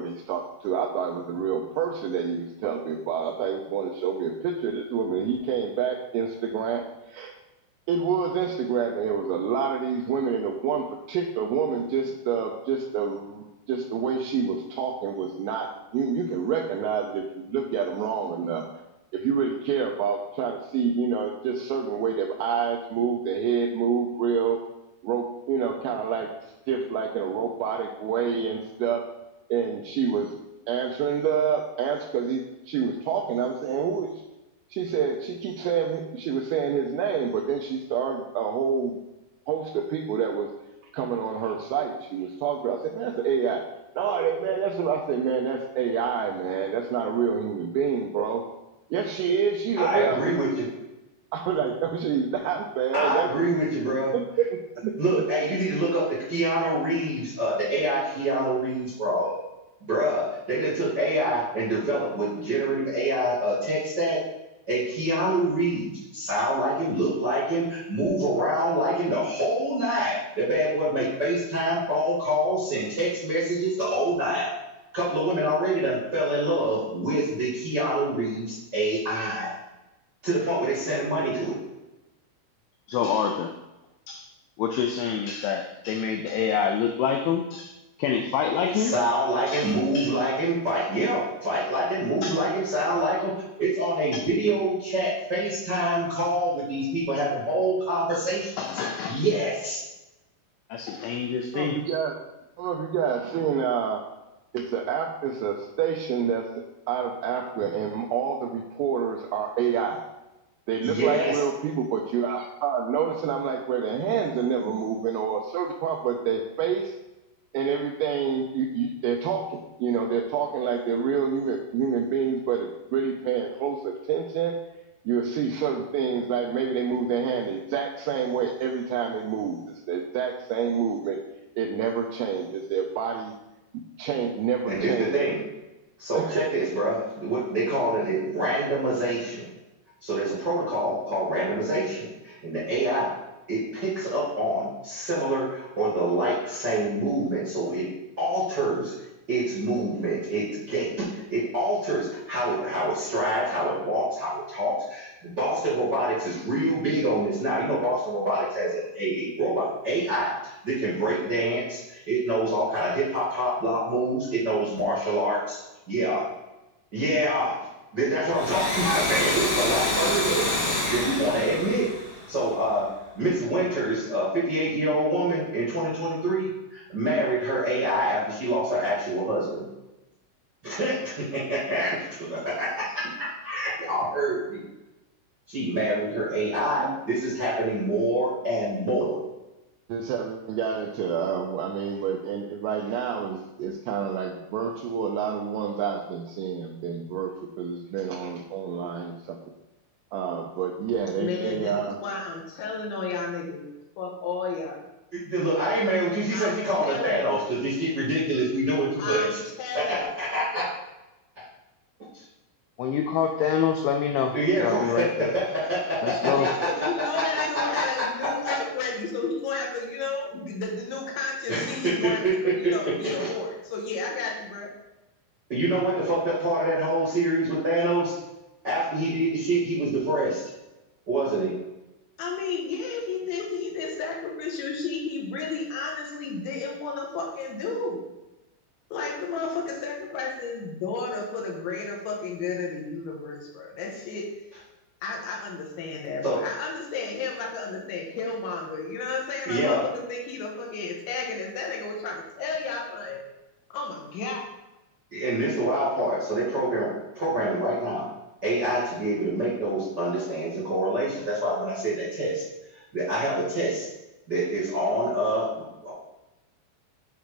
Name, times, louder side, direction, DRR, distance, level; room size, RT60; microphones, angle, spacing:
voice 1, 0.0-6.8 7.1-7.4 7.9-15.7 15.9-18.7 19.1-24.6 25.0-26.3 26.7-29.0 29.5-30.3 30.7-34.2 34.7-39.0 39.5-40.5 40.9-43.6 44.0-48.4 48.9-50.2 51.3-53.3 54.1-55.0 101.5-102.2 102.6-104.0 104.5-106.5 106.9-110.0 110.7-117.0 117.5-124.6 125.1-131.2 131.6-133.3 133.7-135.2 136.1-136.5 186.1-186.2 186.8-187.0 189.9-199.4 200.1-202.0, right 7 dB, 85° right, 0 dB, 3.2 m, -27 dB
voice 2, 49.8-50.7 52.9-54.1 55.0-59.4 59.9-64.2 64.7-74.5 74.9-79.5 80.2-81.6 88.6-93.3 93.6-98.5 99.1-99.8 110.8-111.4 134.7-135.4 136.0-139.5 140.0-143.1 143.5-147.9 148.2-148.9 149.3-165.6 165.9-166.2 166.9-167.7 167.9-171.9 172.3-172.9 173.1-179.6 180.6-184.6 185.5-189.1 205.1-209.3 209.7-210.7 211.3-211.4 214.3-218.1 218.4-218.5 221.5-222.9 223.2-223.3 225.5-228.2 228.6-230.4 231.1-231.5 246.2-246.4 249.4-249.8 255.1-258.0 258.4-262.4 262.9-263.8 264.3-265.9, right 1 dB, 40° right, -9 dB, 1.6 m, -26 dB
voice 3, 82.9-83.5 84.1-84.2 84.6-87.7 88.0-88.9 89.5-90.1 92.2-92.3 94.1-94.2 98.6-99.2 100.7-101.8 212.8-215.3 216.0-216.5, left 8 dB, 85° left, 4 dB, 2.6 m, -26 dB
Domestic sounds home sounds, 168.2-172.7, left 2 dB, 50° left, 1.7 m, -27 dB
voice 4, 201.2-203.7 204.0-204.8 206.3-207.3 209.0-210.1 216.2-224.7 232.2-238.0 238.9-244.3 245.0-253.2 253.7-254.4, left 4 dB, 70° left, -1 dB, 3.3 m, -32 dB
9.1 x 3.3 x 5.0 m, 0.98 s
omnidirectional pair, 6.0 m